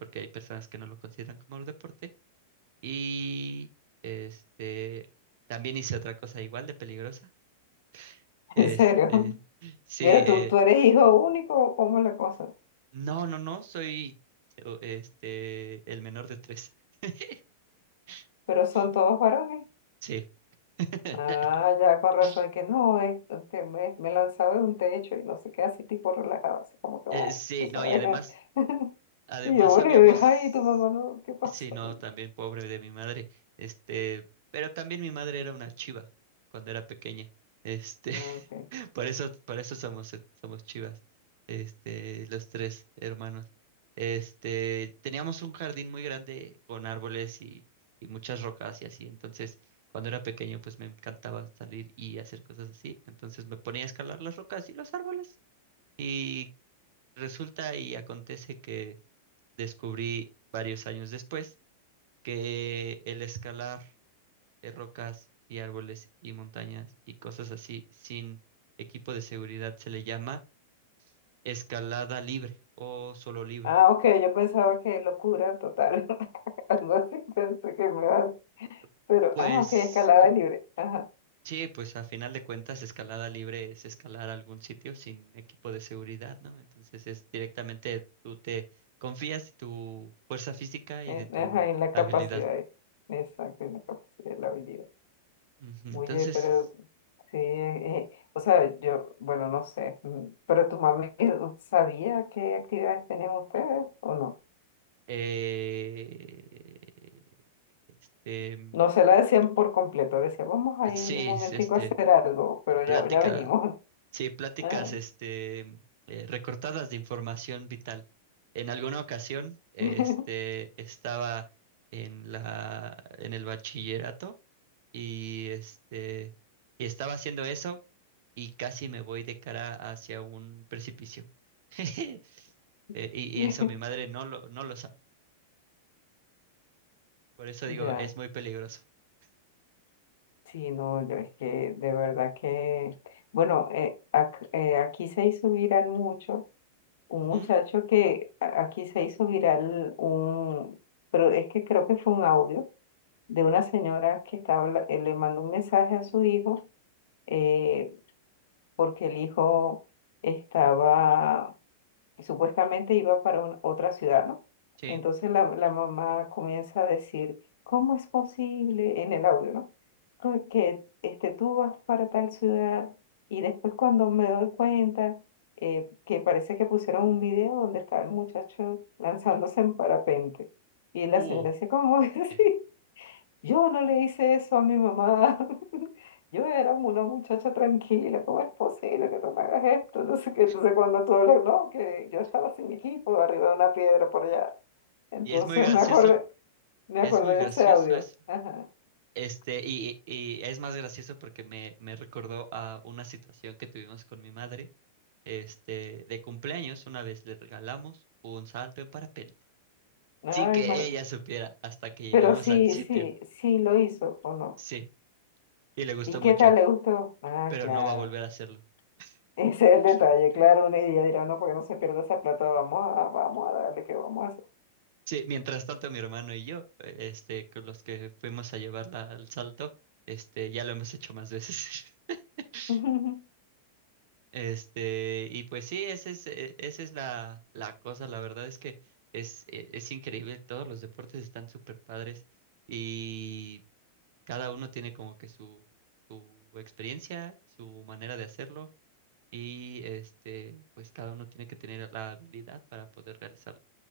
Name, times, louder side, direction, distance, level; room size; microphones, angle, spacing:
voice 1, 0.1-2.1 2.8-3.7 4.0-5.1 5.5-7.2 7.9-8.2 8.6-8.8 9.1-9.3 9.6-10.5 12.9-14.1 14.6-16.7 17.0-17.4 18.1-18.3 20.0-20.2 20.8-21.4 22.2-22.4 27.1-28.3 29.3-30.2 31.4-33.3 33.6-34.3 34.5-36.1 36.5-37.3 37.6-41.0 41.5-43.4 44.0-47.6 48.0-49.5 49.9-55.3 56.0-56.5 57.2-59.0 59.6-61.5 62.2-63.9 64.6-65.2 65.5-68.4 68.9-70.4 71.4-73.7 79.4-80.3 81.4-88.6 89.0-91.6 91.9-92.4 95.6-96.5 105.1-107.2 108.3-108.8 110.9-111.9 112.9-113.5 114.1-115.8 116.1-118.0 118.5-121.4 121.9-124.3 124.9-126.3 126.8-127.8 128.4-131.2 131.7-132.5 132.9-134.9 137.4-138.8 147.3-147.5 164.8-165.0 181.1-181.4 195.2-196.1 197.0-198.0 199.1-204.7 205.3-209.3 210.3-213.1 214.6-214.9 215.8-216.5 217.5-218.6 219.0-219.2 219.9-220.0 220.3-220.5 225.1-229.7 230.1-232.2 232.5-232.8 234.3-238.7 239.1-242.2 242.7-243.6 244.3-245.6 246.1-248.7 249.3-253.6, right 8 dB, 60° right, 1.1 m, -37 dB
voice 2, 8.6-9.4 10.0-12.5 18.5-19.6 21.2-27.3 27.8-28.2 28.6-28.9 29.4-31.5 31.8-31.9 38.2-38.4 73.6-76.3 76.7-78.8 79.1-81.1 91.1-92.6 93.1-94.8 95.9-96.7 97.3-98.1 98.3-104.3 108.7-113.7 114.6-114.9 119.8-120.2 133.4-133.7 137.7-138.1 140.5-142.9 143.3-146.4 147.1-150.8 151.1-152.7 153.3-156.6 157.3-158.0 158.8-159.8 160.2-161.5 162.2-164.4 164.9-167.4 167.7-169.7 170.2-172.9 173.3-175.2 175.6-180.5 180.9-182.6 183.0-183.2 183.4-194.5 195.1-196.2 196.9-198.7 210.2-210.8 212.1-213.1 213.4-214.6 216.1-218.0 219.4-224.4 232.7-233.2, left 9 dB, 75° left, 0.9 m, -25 dB
7.8 x 5.7 x 2.4 m
supercardioid pair, 150°, 0 cm